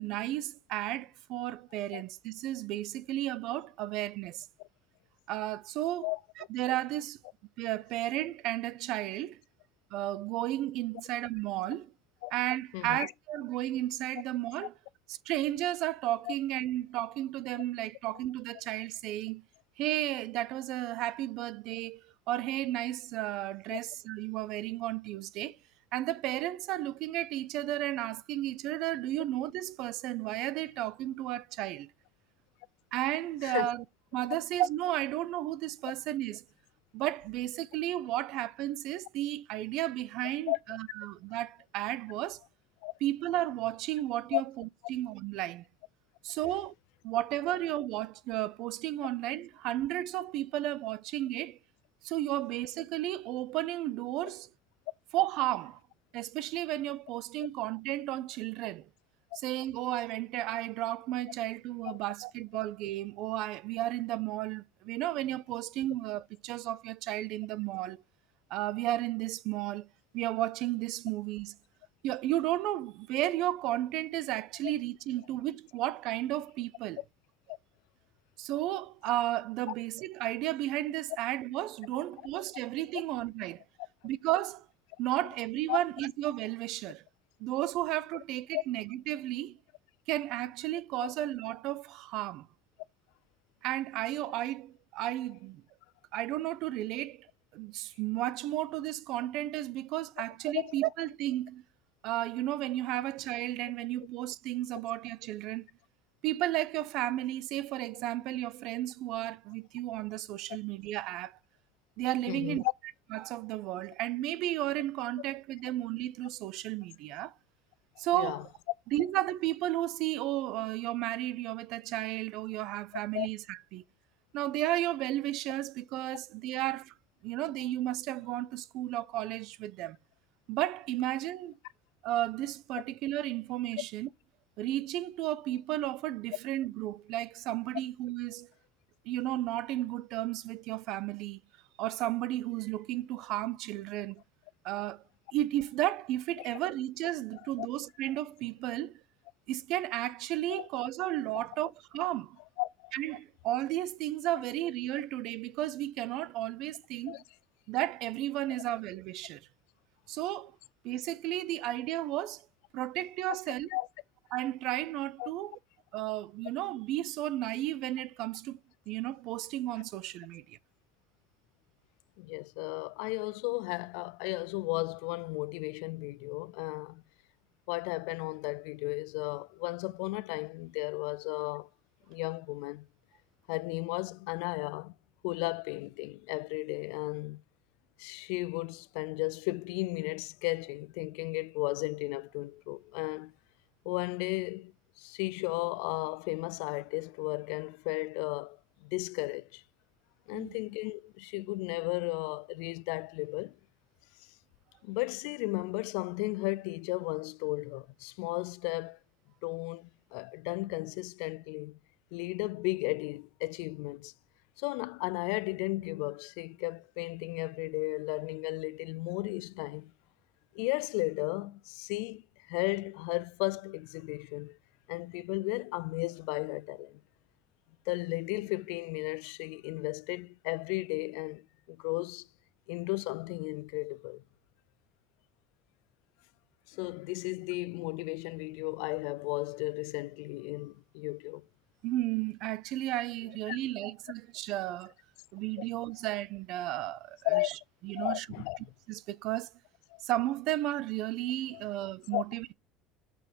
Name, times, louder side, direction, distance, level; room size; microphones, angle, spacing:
voice 1, 0.0-4.5 5.3-6.1 6.4-7.2 7.6-9.4 9.9-11.9 12.3-14.7 15.1-19.4 19.8-25.6 25.9-31.9 32.9-33.8 34.1-36.4 36.9-42.4 43.0-45.6 46.2-46.7 47.0-51.6 52.0-54.5 55.1-55.8 56.1-58.9 59.4-68.0 68.5-69.9 70.1-71.5 72.0-77.0 78.4-83.6 84.0-84.7 85.0-87.0 87.4-89.6 90.1-92.5 93.6-95.6 96.1-97.3 97.5-101.6 102.0-105.7 106.2-111.4 112.0-112.6 113.1-117.3 118.0-118.4 118.9-123.8 124.3-126.9 127.2-130.0 130.5-131.5 132.0-134.1 134.6-138.5 139.1-141.4 141.8-144.2 144.6-145.0 145.3-149.0 149.5-152.4 152.9-157.2 157.7-159.5 160.1-160.5 160.8-162.4 162.7-163.7 164.3-165.6 165.9-168.6 168.9-170.6 200.3-200.6 241.8-244.9 245.3-247.2 247.4-247.5 247.8-248.3 248.9-249.5 250.0-252.5, right 15 dB, 60° right, 0.4 m, -33 dB
voice 2, 12.7-13.1 16.3-16.4 23.7-23.8 33.4-33.7 40.5-40.6 42.8-42.9 44.3-44.4 59.3-59.4 61.8-62.0 77.5-77.6 85.7-85.8 88.5-88.6 91.0-91.1 100.5-100.7 112.3-112.6 118.1-118.4 123.1-123.3 146.4-146.5 147.6-147.7 150.6-150.7 152.6-152.9 157.1-157.2 163.7-163.9 165.2-165.3 172.2-177.0 177.7-181.7 182.1-182.9 183.5-184.9 185.2-187.4 188.0-193.3 193.9-199.6 200.3-203.6 204.8-209.0 209.4-211.8 212.1-214.1 214.6-219.9 220.5-224.6 224.9-227.0 227.9-232.3 232.7-234.2 236.7-241.5 243.5-243.6 247.2-247.5 248.0-248.7 249.9-250.0 251.5-251.6 252.1-252.2, left 24 dB, 80° left, 0.3 m, -34 dB
6.1 x 4.1 x 5.0 m
cardioid pair, 135°, 0 cm